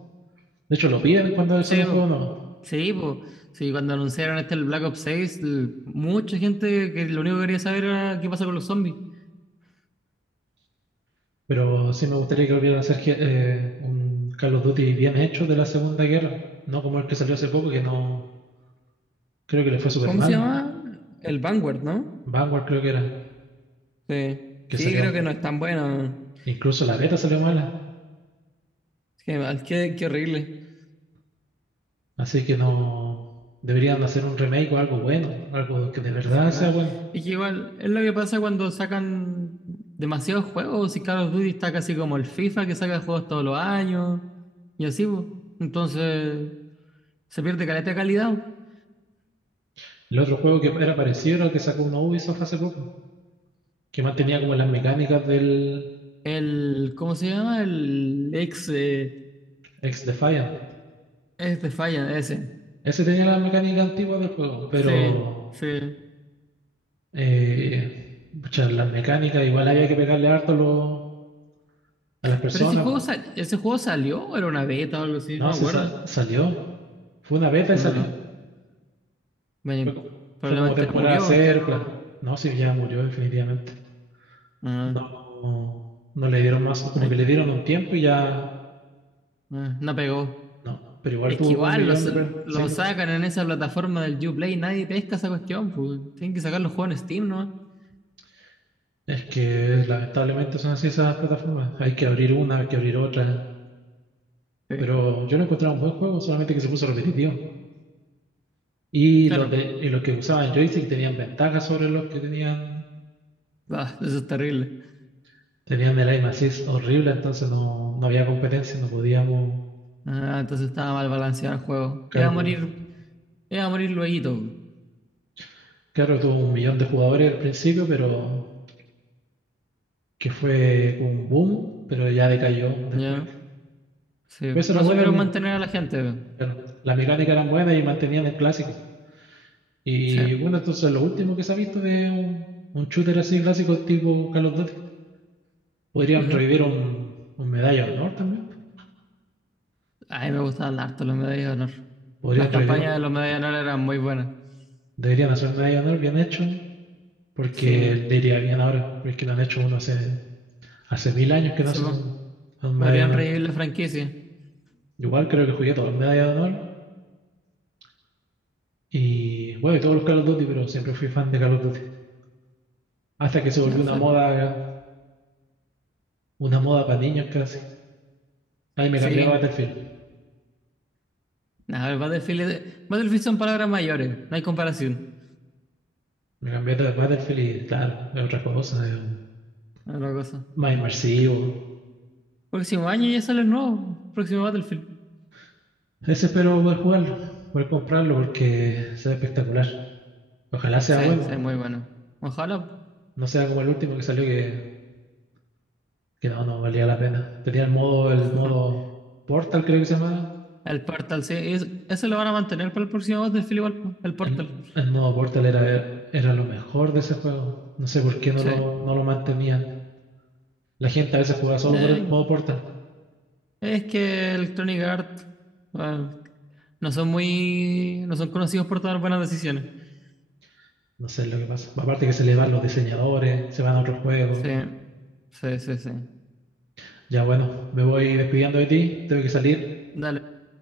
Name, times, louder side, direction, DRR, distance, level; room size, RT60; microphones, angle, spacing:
voice 1, 0.7-2.3 11.5-16.4 16.7-18.2 19.5-20.4 22.3-23.1 24.7-25.1 26.5-27.7 32.2-33.2 33.6-36.9 49.8-52.8 53.9-55.9 59.8-60.5 62.8-65.4 67.1-67.9 68.3-71.0 72.2-72.9 75.4-76.6 77.2-78.1 79.8-79.9 80.4-81.8 82.2-83.6 84.9-85.8 86.1-88.5 90.6-90.8 91.0-92.8 99.1-103.4 104.8-107.4 108.9-112.8 115.7-119.6 122.1-122.5 125.4-125.6 125.9-128.4 130.2-133.2 134.5-135.2 136.4-136.6 136.8-138.8 139.3-139.4 139.9-142.5 142.7-144.7 145.9-147.1 147.4-148.4 152.2-152.8 155.0-156.6 157.4-160.2 160.9-162.1 162.6-163.2 165.0-166.6 168.9-171.8 173.2-174.6 176.4-177.6 178.8-179.7 186.4-189.2 190.6-191.6 195.3-195.5 196.0-199.7 200.5-201.3 203.2-204.6 206.2-208.8 209.3-210.3 214.2-214.4 214.7-215.8 216.1-217.5 217.8-219.7 220.8-222.6 231.0-234.5 236.8-239.6, right 2 dB, 60° right, 5 dB, 1.2 m, -21 dB
voice 2, 1.7-2.0 2.7-3.2 3.5-9.0 20.1-22.1 24.1-24.4 24.7-26.2 29.3-30.5 36.4-36.7 37.1-44.2 44.8-45.3 45.6-46.5 47.3-48.4 56.2-59.1 61.4-62.5 64.9-65.2 65.6-66.0 72.5-75.9 77.7-78.1 79.6-79.9 80.4-81.9 84.6-85.0 87.0-87.1 89.5-90.3 91.3-97.5 104.7-104.9 109.3-109.5 113.7-114.7 120.0-122.7 123.5-124.5 132.9-133.3 134.4-136.2 140.1-140.3 146.2-146.4 150.1-151.8 152.4-154.3 157.7-158.0 161.7-162.0 162.8-164.1 173.6-174.1 179.0-179.4 181.7-182.6 182.9-185.0 189.9-190.9 192.5-194.8 201.0-201.9 202.2-202.7 208.4-208.5 210.6-214.5 218.4-218.6 221.6-222.1 223.6-225.1 225.7-226.1 226.8-229.7 234.4-234.7 235.4-236.1 239.9-240.2, right 1 dB, ahead, 8 dB, 0.8 m, -25 dB
30.0 x 16.0 x 8.8 m, 1.3 s
head